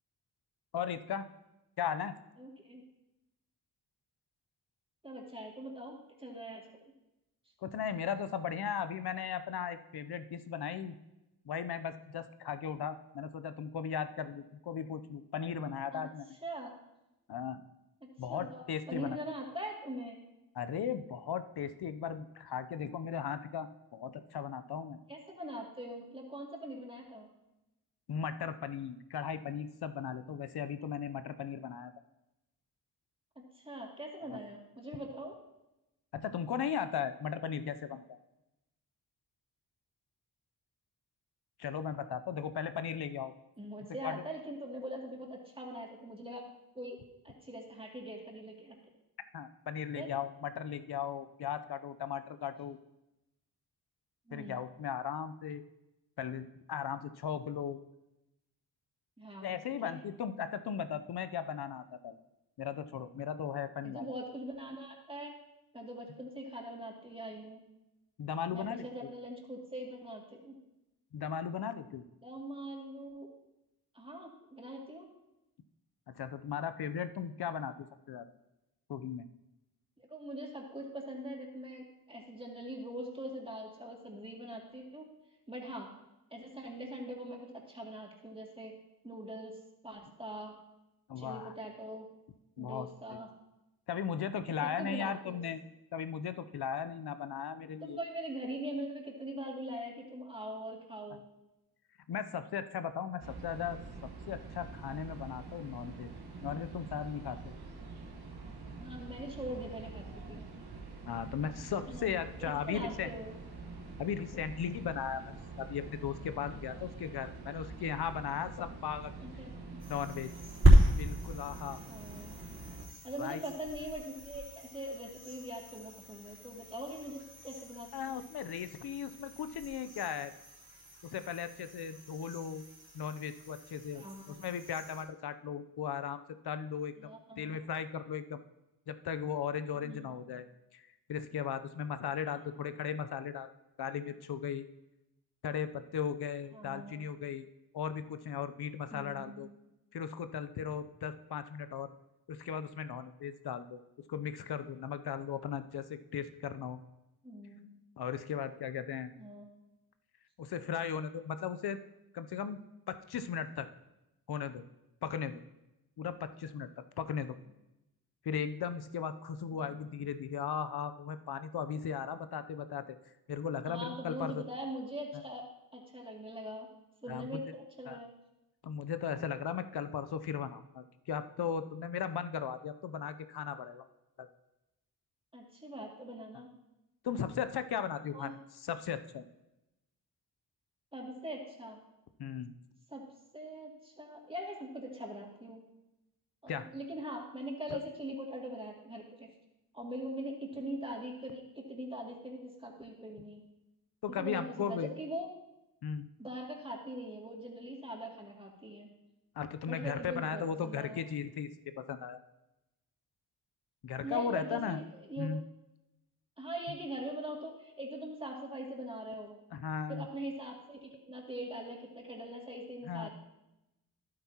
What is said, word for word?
और रीत का क्या हाल है? ओके। सब अच्छा है, तो बताओ क्या चल रहा है आजकल। कुछ नहीं, मेरा तो सब बढ़िया है। अभी मैंने अपना एक फेवरेट डिश बनाई, वही मैं बस जस्ट खा के उठा। मैंने सोचा तुमको भी याद कर लूं, तुमको भी पूछ लूं। पनीर बनाया था आज मैंने। अच्छा। हाँ। अच्छा, बहुत टेस्टी पनीर बना। बनाना आता है तुम्हें? अरे बहुत टेस्टी, एक बार खा के देखो मेरे हाथ का। बहुत अच्छा बनाता हूँ मैं। कैसे बनाते हो, मतलब कौन सा पनीर बनाया था? मटर पनीर, कढ़ाई पनीर सब बना लेता हूँ। वैसे अभी तो मैंने मटर पनीर बनाया था। अच्छा, कैसे हाँ। बनाया मुझे भी बताओ। अच्छा, तुमको नहीं आता है मटर पनीर कैसे बनता है? चलो मैं बताता हूँ। देखो, पहले पनीर लेके आओ। उसे मुझे काट। आता है, लेकिन तुमने बोला तुमने बहुत अच्छा बनाया था तो मुझे लगा कोई अच्छी रेसिपी। हाँ ठीक है, पनीर लेके आते हैं। हाँ, पनीर लेके फिर? आओ, मटर लेके आओ, प्याज काटो, टमाटर काटो। फिर क्या, हम्म। उसमें आराम से पहले आराम से छौंक लो। हाँ ऐसे ही ठीक है। बनती तुम। अच्छा तुम बताओ, तुम्हें क्या बनाना आता है पहले? मेरा तो छोड़ो, मेरा तो है फनी मुझे वाला। बहुत कुछ बनाना आता है। मैं तो बचपन से ही खाना बनाती आई हूँ। दम आलू मैं बना हमेशा से लेते हो? अपना लंच खुद से ही बनाती हूँ। दम आलू बना लेते हो? दम आलू? हाँ, बना लेती हूँ। अच्छा, तो तुम्हारा फेवरेट तुम क्या बनाते हो सबसे ज्यादा कुकिंग में? देखो मुझे सब कुछ पसंद है। देखो मैं ऐसे जनरली रोज तो ऐसे दाल चावल सब्जी बनाती हूँ। बट हाँ, ऐसे संडे संडे को मैं कुछ अच्छा बनाती हूँ, जैसे नूडल्स, पास्ता, चिली वाह, पोटैटो, बहुत डोसा। सही। कभी मुझे तो सब खिलाया कुछ नहीं यार बनाती हूँ। तुमने। कभी मुझे तो खिलाया नहीं, ना बनाया मेरे तुम लिए। कभी मेरे घर ही नहीं है, मैंने तुम्हें कितनी बार बुलाया कि तुम आओ और खाओ। मैं सबसे अच्छा बताऊं, मैं सबसे ज्यादा सबसे अच्छा खाने में बनाता हूँ नॉनवेज। नॉनवेज तुम शायद नहीं खाते हो। हाँ मैंने छोड़ दिया, पहले खाती थी। हाँ, तो मैं सबसे हाँ अच्छा कैसे अभी बनाते रिसेंट हो? अभी रिसेंटली ही बनाया। मैं अभी अपने दोस्त के पास गया था, उसके घर मैंने उसके यहाँ बनाया सब पागल अच्छा। Non veg. बिल्कुल, आहा। अच्छा, मुझे राइस। पसंद नहीं है बट मुझे ऐसे रेसिपीज याद करना पसंद है, तो बताओगे मुझे कैसे बनाते हो? उसमें रेसिपी, उसमें कुछ नहीं है, क्या है। उसे पहले अच्छे से धो लो, नॉन वेज को अच्छे से। हाँ उसमें भी प्याज टमाटर काट लो, उनको आराम से तल लो, एकदम हाँ तेल में हाँ। फ्राई कर लो एकदम, जब तक वो ऑरेंज ऑरेंज ना हम्म, हो जाए। फिर इसके बाद उसमें मसाले डाल दो, थोड़े खड़े मसाले डाल दो। काली मिर्च हो गई, खड़े पत्ते हो गए, दालचीनी हाँ। हो गई, और भी कुछ है, और मीट मसाला डाल दो। हम्म। फिर उसको तलते रहो दस पाँच मिनट, और फिर उसके बाद उसमें नॉन वेज डाल दो, उसको मिक्स कर दो, नमक डाल दो अपना जैसे टेस्ट करना हो। हम्म, और इसके बाद क्या कहते हैं, हाँ। उसे फ्राई होने दो, मतलब उसे कम से कम पच्चीस मिनट तक होने दो, पकने दो। पूरा पच्चीस मिनट तक पकने दो। फिर एकदम इसके बाद खुशबू आएगी हम्म। धीरे धीरे। आ हाँ, मुंह में पानी तो अभी से आ रहा बताते बताते। मेरे को लग रहा मेरे हाँ को कल तुमने मुझे परसों। बताया, मुझे हाँ, अच्छा अच्छा लगने लगा। हाँ, सुनने में मुझे। इतना अच्छा लग हाँ, रहा है। तो मुझे तो ऐसा लग रहा मैं कल परसों फिर बनाऊंगा, क्योंकि अब तो तुमने मेरा मन करवा दिया। अब तो बना के खाना पड़ेगा मुझे। अच्छी बात है हाँ। बनाना। तुम सबसे अच्छा क्या बनाती हो खाने में, हाँ, सबसे अच्छा? सबसे अच्छा। हम्म। सबसे अच्छा, यार मैं सब कुछ अच्छा बनाती हूँ। क्या? लेकिन हाँ, मैंने कल ऐसे चिली पोटैटो बनाया था घर पे, और मेरी मम्मी ने इतनी तारीफ करी, इतनी तारीफ करी जिसका कोई कोई नहीं। तो उनको कभी बहुत हमको पसंद है, भी। जबकि वो हम्म। बाहर का खाती नहीं है, वो जनरली सादा खाना खाती है। अब तो तुमने बट घर फिर पे भी उनको बनाया, तो बहुत वो तो पसंद घर आया। की चीज थी इसलिए पसंद आया। घर का वो नहीं बट रहता ना। जैसे ये हम्म। हाँ, ये है कि घर में बनाओ तो एक तो तुम साफ सफाई से बना रहे हो, फिर हाँ, अपने हिसाब से कि कितना तेल डालना है, कितना क्या डालना है, सही सही हाँ, मसाला।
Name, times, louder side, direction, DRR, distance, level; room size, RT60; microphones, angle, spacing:
voice 1, 0.7-1.3 1.8-2.1 7.6-10.9 11.5-16.4 17.3-17.6 18.2-19.2 20.6-25.0 28.1-31.9 36.1-38.2 41.6-43.3 44.0-44.2 49.3-52.8 54.3-55.6 56.2-57.8 59.4-62.2 62.6-64.1 68.2-68.8 71.1-72.1 76.1-78.3 78.9-79.3 91.1-91.5 92.6-93.2 93.9-95.6 95.9-98.0 102.1-103.8 104.3-106.1 106.4-107.4 111.1-113.1 114.0-119.1 119.9-120.3 121.0-121.8 123.2-123.4 127.9-130.3 131.0-132.6 132.9-137.1 137.4-138.4 138.9-140.5 140.7-140.8 141.1-143.5 143.8-144.7 145.4-147.5 147.7-149.5 149.9-151.9 152.3-153.8 154.1-156.8 158.0-159.1 160.4-161.8 162.1-162.6 162.9-163.7 164.3-164.6 165.0-165.4 166.0-166.7 167.0-167.3 168.2-173.0 173.3-174.4 177.1-177.4 177.9-178.0 178.6-183.8 184.2-184.3 187.0-189.2 192.2-192.5 196.5-196.7 197.7-197.8 204.0-204.9 205.8-206.1 209.4-211.5 211.8-212.2 213.8-214.8 215.2-215.4 219.5-220.1 222.9-223.1, left 8 dB, 75° left, 12 dB, 0.6 m, -37 dB
voice 2, 2.4-2.8 5.0-6.8 15.9-16.0 16.4-16.7 18.0-20.2 25.1-27.3 33.4-35.3 43.6-46.4 46.7-47.0 47.2-48.8 49.9-50.1 54.3-54.6 59.2-59.6 59.8-60.0 63.8-65.3 65.7-67.6 68.5-70.6 72.2-73.3 73.9-75.1 80.0-85.1 85.5-85.9 86.3-88.7 89.0-89.6 89.8-90.5 91.2-92.1 92.6-93.3 94.5-95.4 97.8-101.2 108.8-110.4 111.6-113.3 119.2-119.9 121.9-122.4 123.0-128.2 133.9-134.4 137.0-137.6 139.7-140.1 142.3-142.4 146.5-147.0 148.9-149.5 157.2-157.7 159.2-159.5 169.5-169.9 173.7-175.4 175.7-176.7 177.0-178.1 185.3-186.5 188.1-188.3 190.9-191.8 192.9-193.0 193.3-195.6 196.4-199.3 199.7-203.4 204.1-205.3 206.2-208.9 209.7-211.0 214.0-215.3 216.4-219.4 219.9-223.1, right 1 dB, 15° right, -1 dB, 2.4 m, -42 dB
sound 1, 103.2-122.9, right 3 dB, 75° right, 1.4 m, -46 dB
sound 2, 119.8-135.0, equal, 40° right, 3.7 m, -33 dB
11.5 x 8.8 x 2.9 m, 0.91 s
cardioid pair, 45°, 39 cm